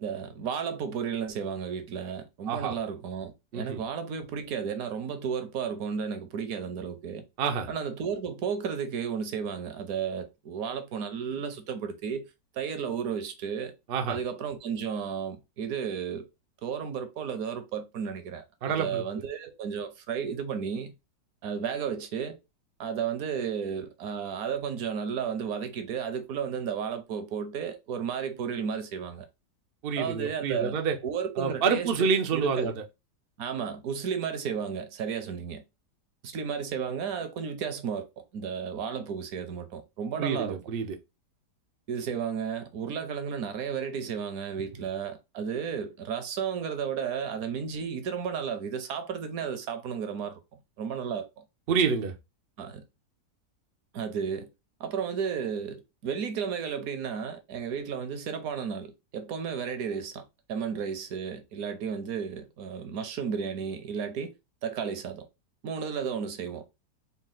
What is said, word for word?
இந்த வாழைப்பூ பொரியல்லாம் செய்வாங்க வீட்ல. ரொம்ப ஆஹா! நல்லாருக்கும். எனக்கு ம்ஹ்ம். வாழைப்பூவே பிடிக்காது. ஏன்னா ரொம்ப துவர்ப்பா இருக்கும்னு எனக்கு பிடிக்காது அந்த அளவுக்கு. ஆஹா! ஆனா அந்த துவர்ப்ப போக்குறதுக்கு ஒண்ணு செய்வாங்க. அத வாழைப்பூ நல்லா சுத்தப்படுத்தி, தயிர்ல ஊற வச்சுட்டு, ஆஹா! அதுக்கப்புறம் கொஞ்சம் இது துவரம் பருப்போ இல்ல ஏதோ ஒரு பருப்புன்னு நெனைக்கிறேன். அத கடல பருப்பு. வந்து கொஞ்சம் ஃப்ரை இது பண்ணி, அ வேக வச்சு, அத வந்து அ அத கொஞ்சம் நல்லா வந்து வதக்கிட்டு, அதுக்குள்ள வந்து இந்த வாழைப்பூவ போட்டு, ஒரு மாரி பொரியல் மாரி செய்வாங்க. அதாவது புரியுதுங்க, அந்த புரியுது. அதாவது அ உவர்ப்புங்கிற டேஸ்ட் பருப்புசிலின்னு சொல்லுவாங்க இருக்காது. அத. ஆமா. உசிலி மாரி செய்வாங்க. சரியா சொன்னீங்க. உசிலி மாரி செய்வாங்க. அது கொஞ்சம் வித்தியாசமா இருக்கும். இந்த வாழைப்பூ செய்றது மட்டும். ரொம்ப புரியுதுங்க, நல்லாருக்கும். புரியுது. இது செய்வாங்க. உருளைக்கிழங்குல நெறைய வெரைட்டி செய்வாங்க வீட்ல. அது ரசம்ங்கிறத விட, அத மிஞ்சி இது ரொம்ப நல்லாருக்கும். இத சாப்பிடுறதுக்குன்னே அத சாப்பிடணுங்கிற மாரி இருக்கும். ரொம்ப நல்லாருக்கும். புரியுதுங்க. அ அது. அப்புறம் வந்து வெள்ளிக்கிழமைகள் எப்படின்னா, எங்க வீட்ல வந்து சிறப்பான நாள். எப்பவுமே வெரைட்டி ரைஸ் தான். லெமன் ரைஸு, இல்லாட்டி வந்து அ மஷ்ரூம் பிரியாணி, இல்லாட்டி தக்காளி சாதம். மூணுல ஏதோ ஒண்ணு செய்வோம்.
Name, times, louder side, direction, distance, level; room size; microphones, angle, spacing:
voice 1, 0.0-7.2 7.7-12.3 12.5-13.7 14.1-16.3 16.6-21.0 21.4-22.4 22.8-29.3 30.0-32.8 33.4-35.6 36.2-38.1 38.3-40.6 41.9-51.4 52.6-52.8 53.9-54.5 54.8-64.3 64.6-65.2 65.6-66.6, right 7 dB, 70° right, 0.9 m, -33 dB
voice 2, 7.4-7.7 13.9-14.2 18.6-19.0 29.8-31.0 31.4-32.7 40.2-41.0 51.7-52.1, right 6 dB, 85° right, 0.5 m, -27 dB
4.1 x 2.3 x 3.7 m
omnidirectional pair, 1.9 m